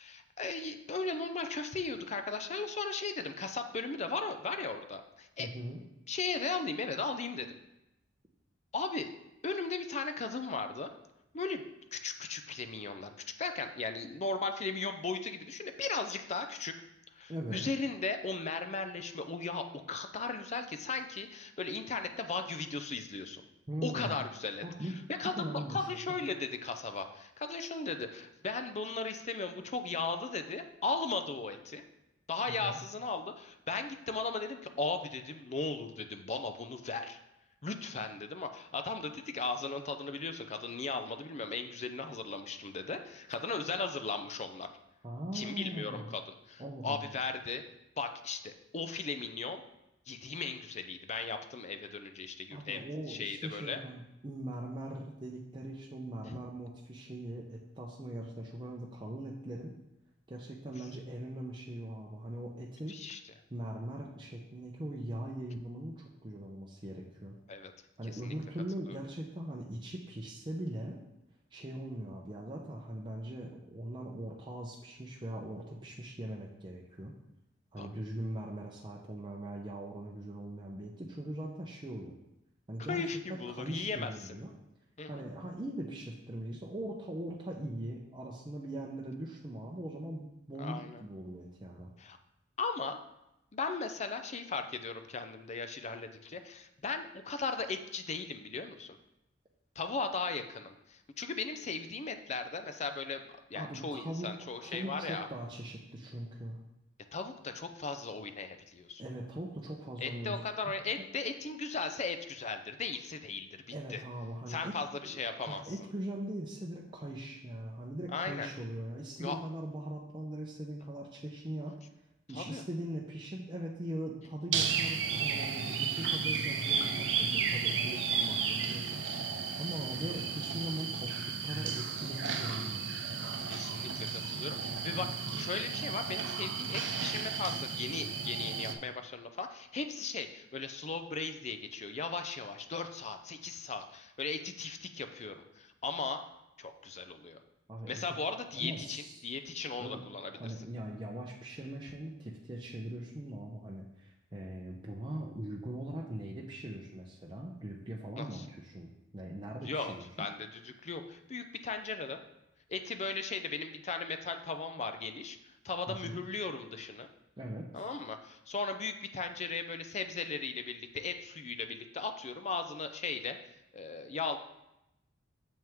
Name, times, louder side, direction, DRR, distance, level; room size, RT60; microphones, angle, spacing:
voice 1, 0.0-5.5 6.1-7.6 8.7-9.1 9.4-10.9 11.3-11.6 11.9-13.1 13.4-16.7 17.1-23.4 23.8-31.8 32.3-37.2 37.6-44.7 45.3-47.6 48.0-49.6 50.1-53.8 56.3-56.4 62.9-63.2 67.5-67.7 68.1-68.3 68.9-69.0 77.8-77.9 82.9-84.4 85.0-85.1 90.6-91.0 92.0-92.2 92.6-93.0 93.5-99.0 99.8-103.2 103.5-105.3 107.1-109.0 110.0-113.6 113.9-114.0 114.5-115.6 118.1-118.5 119.2-119.4 122.3-122.6 130.1-130.2 133.5-146.3 146.6-147.4 147.9-150.3 158.2-158.4 159.6-162.2 162.7-165.4 165.6-167.1 167.7-173.4 173.7-174.4, left 4 dB, 35° left, 8 dB, 0.5 m, -37 dB
voice 2, 5.4-5.8 17.3-17.7 23.7-24.2 24.6-24.9 25.3-26.2 32.5-32.8 45.0-46.1 46.6-47.2 52.5-59.7 60.3-62.9 63.5-67.4 68.0-71.0 71.5-77.2 77.7-82.1 82.7-83.0 83.5-84.5 85.1-91.9 103.5-104.3 104.6-106.6 109.0-110.4 111.0-111.1 113.7-114.8 115.0-121.7 122.3-129.0 129.5-132.9 147.7-148.0 148.5-149.2 149.8-150.0 150.3-160.3 165.9-166.2 167.4-167.8, right 1 dB, 25° right, -2 dB, 0.7 m, -41 dB
sound 1, 124.5-138.7, right 6 dB, 80° right, 0.6 m, -33 dB
7.3 x 6.0 x 3.5 m, 0.88 s
head